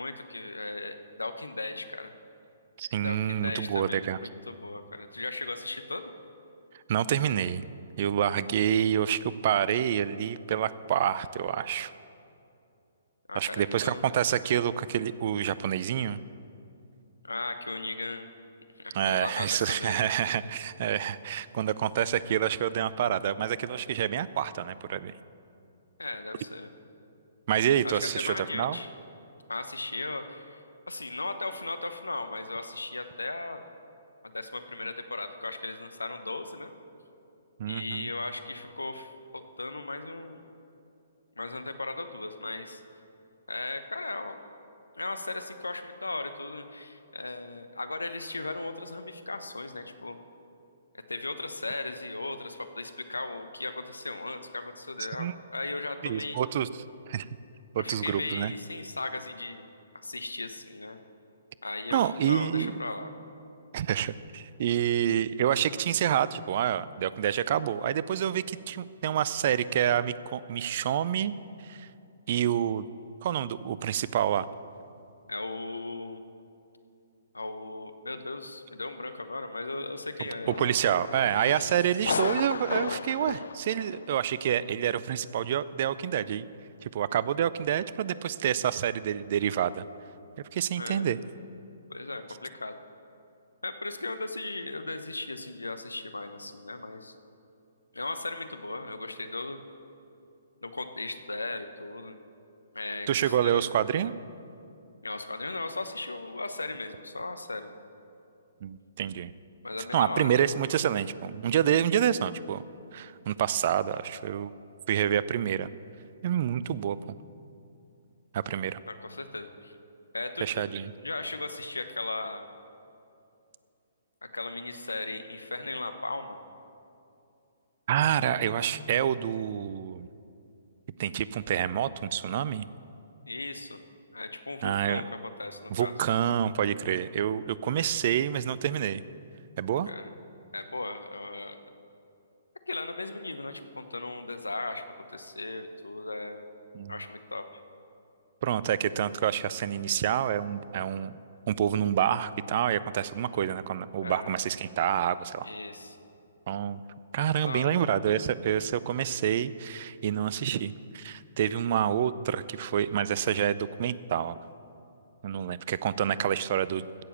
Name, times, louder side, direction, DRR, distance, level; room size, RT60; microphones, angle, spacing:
voice 1, 0.0-2.1 3.0-6.0 13.3-14.0 17.2-18.3 18.8-20.1 26.0-26.7 27.8-28.9 29.5-30.6 30.9-33.6 34.2-36.7 37.7-40.4 41.4-42.8 43.5-44.4 45.0-50.2 50.9-56.4 57.8-59.7 60.0-61.0 61.6-63.1 75.3-76.2 77.3-80.6 90.7-91.0 91.9-92.8 93.6-97.1 97.9-99.6 100.6-102.2 102.7-103.6 105.0-107.7 109.6-110.3 118.9-119.7 120.1-120.7 121.0-122.4 124.2-126.4 133.3-133.8 134.1-135.9 139.9-140.1 140.5-141.6 142.7-144.8 145.1-146.5 146.9-147.6 154.0-154.3 155.4-156.0 157.2-157.7, left 2 dB, 85° left, 9 dB, 0.9 m, -37 dB
voice 2, 2.8-4.2 6.9-7.6 8.0-11.9 13.3-16.2 18.9-25.1 27.5-28.8 37.6-38.1 55.2-55.3 56.0-56.7 57.1-57.3 57.7-58.5 61.9-62.7 63.7-71.4 71.6-71.9 72.3-72.9 73.2-74.5 80.5-86.5 86.8-89.8 90.5-91.2 103.1-104.1 108.6-109.3 109.9-112.6 112.9-114.5 114.9-115.7 116.2-117.2 118.3-118.8 120.4-120.9 127.9-130.1 131.0-132.7 134.6-135.0 135.7-139.0 139.6-139.9 146.7-146.9 148.4-151.1 151.5-155.5 156.5-156.8 157.1-164.4 165.2-167.0, right 10 dB, 45° right, 17 dB, 0.4 m, -27 dB
sound 1, 80.4-84.5, left 6 dB, 65° left, 0.4 m, -34 dB
15.5 x 7.0 x 7.3 m, 2.7 s
figure-of-eight pair, 130°, 0 cm